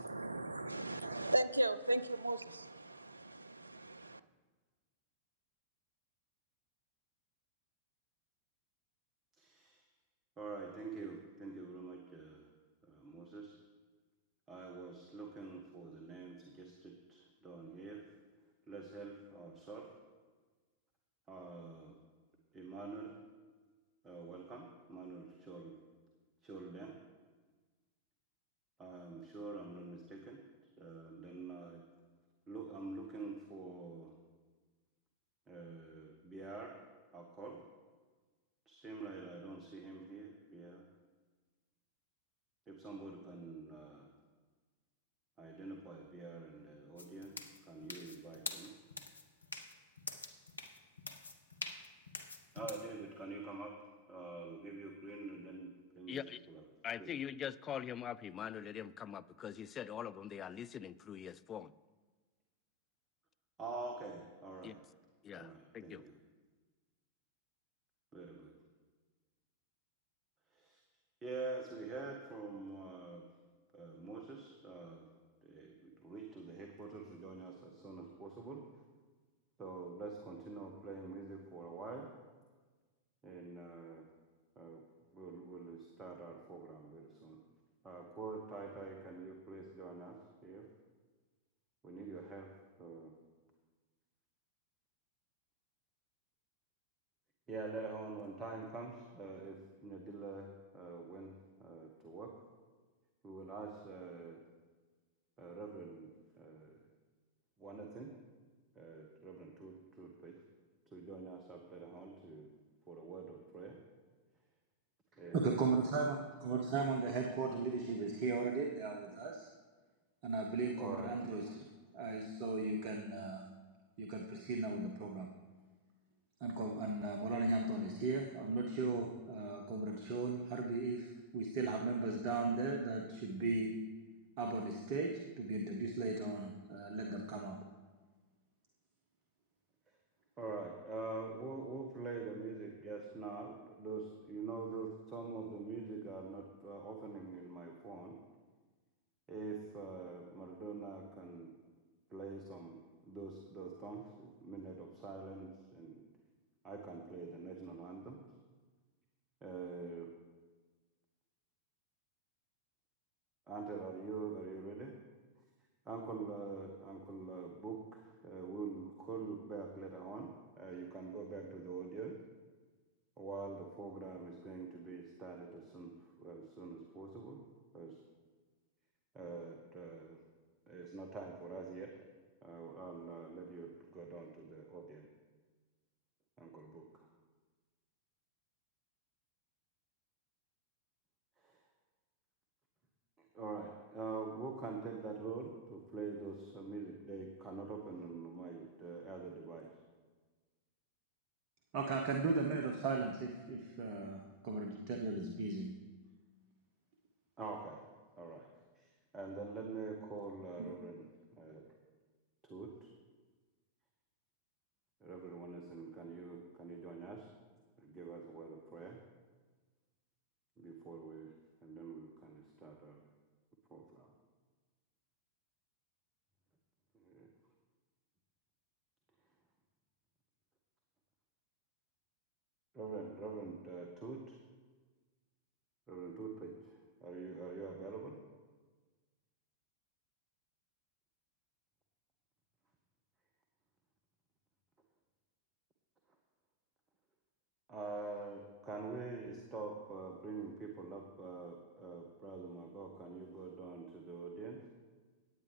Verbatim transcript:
Thank you. Thank you, Moses. All right. Thank you. Thank you very much, uh, uh, Moses. I was looking for the name suggested down here. Let's help out, sir. Uh, Emmanuel, uh, welcome. Emmanuel Chol Cholden. I'm sure I'm not mistaken. Uh, then I look. I'm looking for uh, B R Akol. Seems like I don't see him here. Yeah. If somebody can uh, identify B R in the audience, can you invite him? Ah, David, can you come up? Uh, give you a green and then bring yeah, people up. I think you just call him up, Emmanuel, let him come up because he said all of them, they are listening through his phone. Oh, okay. All right. Yes. Yeah. All right. Thank, Thank you. you. Very good. Yes, we heard from uh, uh, Moses. Uh, reach to the headquarters to join us as soon as possible. So let's continue playing music for a while. And uh, uh, we'll, we'll start our program very soon. Uh, Quote Tai Tai, can you please join us here? We need your help. Uh, yeah, later on when time comes, uh, if Nadila uh, went uh, to work, we will ask uh, uh, Reverend uh, Wanathan, uh, Reverend Toothpick, to join us up later on to for a word of prayer. Uh, okay, Comrade Simon, Comrade Simon, the headquarters leadership is here already. They are with us, and I believe Comrade right. Andrews. Uh, so you can uh, you can proceed now with the program. And and uh, Maulana Nyanton is here. I'm not sure, uh, Comrade Sean Harvey, if we still have members down there that should be up on the stage to be introduced later on. Uh, let them come up. All right, uh, we'll, we'll play the music just now. Those, you know, those some of the music are not uh, opening in my phone. If uh, Maradona can play some those those songs, Minute of Silence, and I can play the national anthem. Uh, Ante, are you are you ready? Uncle uh, Uncle uh, Book. Uh, we'll call you back later on. Uh, you can go back to the audience while the program is going to be started as soon, as, soon as possible. Because uh, uh, there's no time for us yet. Uh, I'll uh, let you go down to the audience. Uncle Book. All right. Uh, who can take that role to play those uh, music? They cannot open on my uh, other device. Okay, I can do the minute of silence if, if uh, Comrade Taylor is busy. Okay, all right. And then let me call uh, Reverend uh, Toot. Reverend Wanderson, can you can you join us? Give us a word of prayer before we, and then we can start our program. Reverend, Reverend uh, Toot, Reverend Toot, are you are you available? Uh, can we stop uh, bringing people up, uh, uh, Brother Margot? Can you go down to the audience?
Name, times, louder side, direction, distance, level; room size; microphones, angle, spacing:
voice 1, 0.0-4.2, right 1 dB, 80° right, 0.4 m, -36 dB
voice 2, 9.4-9.9 10.4-12.5 12.8-13.6 14.5-18.0 18.7-19.9 21.3-22.0 22.5-23.1 24.0-25.8 26.4-27.0 28.8-30.4 30.8-31.8 32.5-34.1 35.5-36.7 37.1-37.6 38.7-40.9 42.7-44.1 45.4-47.3 47.6-48.7 52.5-53.7 54.1-56.6 57.0-57.1 63.6-64.8 65.3-66.2 68.1-68.5 70.5-70.8 71.2-73.3 73.7-75.1 75.4-78.6 79.6-82.1 83.2-84.1 84.5-84.8 85.1-87.4 87.8-90.7 91.8-92.5 92.8-93.1 97.5-102.3 103.2-104.4 105.4-106.8 107.6-108.1 108.7-110.4 110.9-112.5 112.9-113.8 115.1-116.1 120.8-121.1 139.9-140.0 140.4-148.2 149.3-151.5 152.1-156.0 156.6-158.2 159.4-160.1 163.5-164.9 165.8-172.2 173.2-177.4 177.7-178.0 179.1-180.2 180.7-182.0 182.4-185.1 186.4-187.1 191.4-191.6 193.2-199.7 207.4-207.8 208.2-208.5 208.7-211.7 212.4-212.9 215.0-217.3 217.8-219.0 220.6-221.3 221.6-223.0 223.7-224.1 227.0-227.3 232.7-234.4 235.9-238.2 247.7-254.6, right 4 dB, 25° right, 1.3 m, -46 dB
sound 1, 47.0-52.9, left 3 dB, 80° left, 0.9 m, -46 dB
voice 3, 56.1-56.4 56.8-61.7 64.6-64.8 65.2-66.1, left 9 dB, 25° left, 0.3 m, -43 dB
voice 4, 115.3-119.5 120.2-121.7 121.9-123.5 124.0-125.3 126.4-133.7 134.4-137.6 201.7-205.8 210.6-210.7, right 3 dB, 45° right, 1.0 m, -37 dB
17.5 x 8.9 x 3.3 m
figure-of-eight pair, 90°, 0 cm